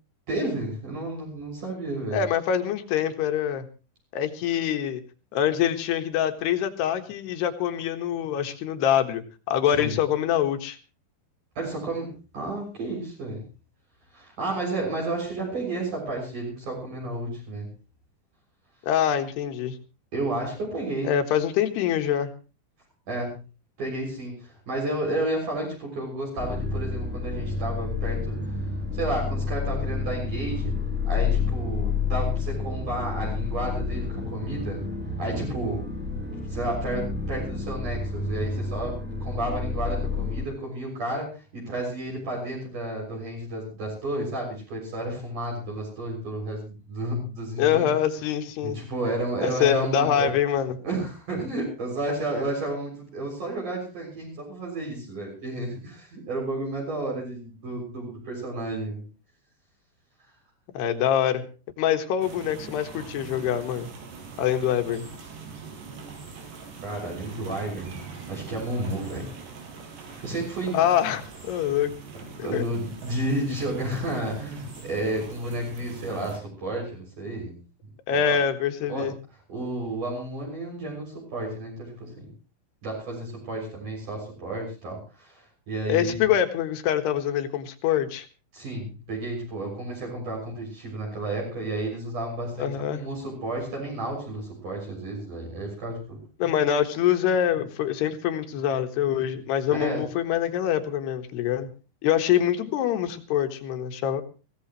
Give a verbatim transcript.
Teve? Eu não, não, não sabia, É, velho. mas faz muito tempo, era. É que antes ele tinha que dar três ataques e já comia no, acho que no W. Agora ele só Sim. come na ult. Aí só come. Ah, que isso, velho. Ah, mas, é, mas eu acho que eu já peguei essa parte dele que só come na ult, velho. Ah, entendi. Eu acho que eu É, peguei. faz um tempinho já. É, peguei sim. Mas eu, eu ia falar, tipo, que eu gostava de, por exemplo, quando a gente tava perto, sei lá, quando os caras estavam querendo dar engage, aí, tipo, dava pra você combar a linguada dele com comida, aí, tipo, sei lá, perto, perto do seu Nexus, e aí você só combava a linguada com a comida, comia o cara e trazia ele pra dentro da, do range das, das torres, sabe? Tipo, ele só era fumado pelas torres, pelo resto do- dos inimigos. Aham, sim, E, sim. tipo, era, era, Essa era é da muito. raiva, hein, mano. Eu só achava, eu achava muito. Eu só jogava de tanquinho só pra fazer isso, velho. Porque era o bagulho mais da hora de- do, do, do personagem. É da hora. Mas qual o boneco que você mais curtia jogar, mano? Além do Ivern. Cara, além do Iron, acho que é a Momo, velho. Eu sempre fui Ah, ô, louco. eu, de, de jogar é, com boneco de, sei lá, suporte, não sei. É, Ó, percebi. O, o Amumu é um jungle suporte, né? Então, tipo assim, dá pra fazer suporte também, só suporte e tal. E É, você pegou a aí, época que os caras estavam usando ele como suporte? sim, peguei, tipo, eu comecei a comprar competitivo naquela época e aí eles usavam bastante a Aham. Mumu suporte, também Nautilus suporte às vezes, velho. Aí eu ficava, tipo, Não, mas Nautilus é, foi- sempre foi muito usado até hoje. Mas o Mumu é, foi mais naquela época mesmo, tá ligado? E eu achei muito bom o suporte, mano. Achava.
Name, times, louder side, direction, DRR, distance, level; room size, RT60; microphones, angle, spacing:
voice 1, 0.3-2.2 9.7-10.0 11.6-13.4 14.1-17.7 20.1-21.1 23.1-23.4 23.8-30.7 31.0-34.8 35.2-35.8 36.5-47.9 48.6-50.3 50.8-59.0 66.8-69.3 69.9-70.9 72.4-77.6 78.1-78.4 78.9-79.1 79.5-82.3 82.8-86.3 88.5-96.2 99.7-100.1, right 2 dB, 45° right, -2 dB, 7.9 m, -32 dB
voice 2, 2.1-3.7 4.1-5.0 5.3-9.2 9.5-10.8 18.8-19.8 21.0-22.3 47.6-48.8 49.4-50.8 60.8-61.4 61.8-63.9 64.4-65.1 70.7-71.9 72.4-72.6 78.1-79.1 85.9-88.3 92.6-93.0 96.4-101.7 102.0-104.2, left 9 dB, 75° left, 7 dB, 3.5 m, -25 dB
sound 1, 26.4-40.4, left 4 dB, 5° right, 1.0 m, -29 dB
sound 2, 62.2-76.4, right 5 dB, 85° right, 5.6 m, -42 dB
22.5 x 16.5 x 3.1 m, 0.34 s
omnidirectional pair, 4.9 m